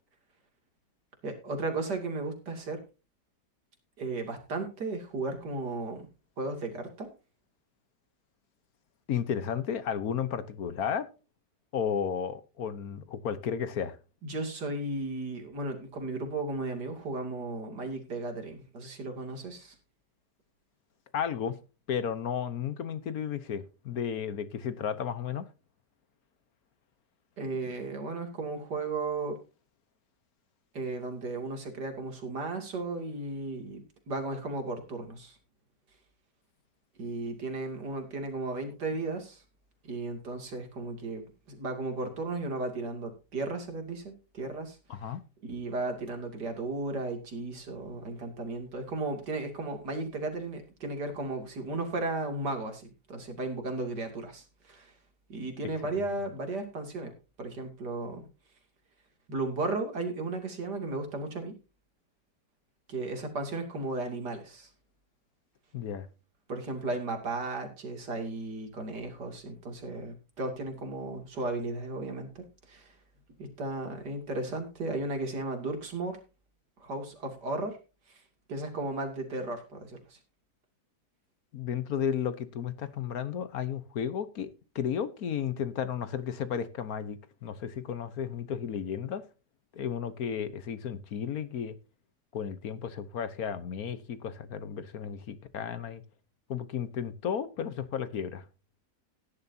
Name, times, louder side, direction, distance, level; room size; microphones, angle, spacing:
voice 1, 1.2-2.8 4.0-6.1 6.4-7.1 14.2-19.7 27.4-29.3 30.7-33.8 34.1-35.4 37.0-39.4 39.8-41.2 41.5-44.8 45.4-54.9 55.3-57.1 57.4-58.3 59.3-61.5 62.9-64.7 66.5-72.9 73.4-76.2 76.8-77.7 78.5-80.2, right 2 dB, 75° right, 3.2 m, -35 dB
voice 2, 9.1-11.1 11.7-14.0 21.1-21.6 21.9-25.4 44.9-45.2 65.7-66.1 81.5-84.5 84.7-89.2 89.7-91.7 92.3-96.0 96.5-98.4, left 8 dB, 65° left, 1.4 m, -33 dB
16.5 x 11.0 x 2.7 m
omnidirectional pair, 1.8 m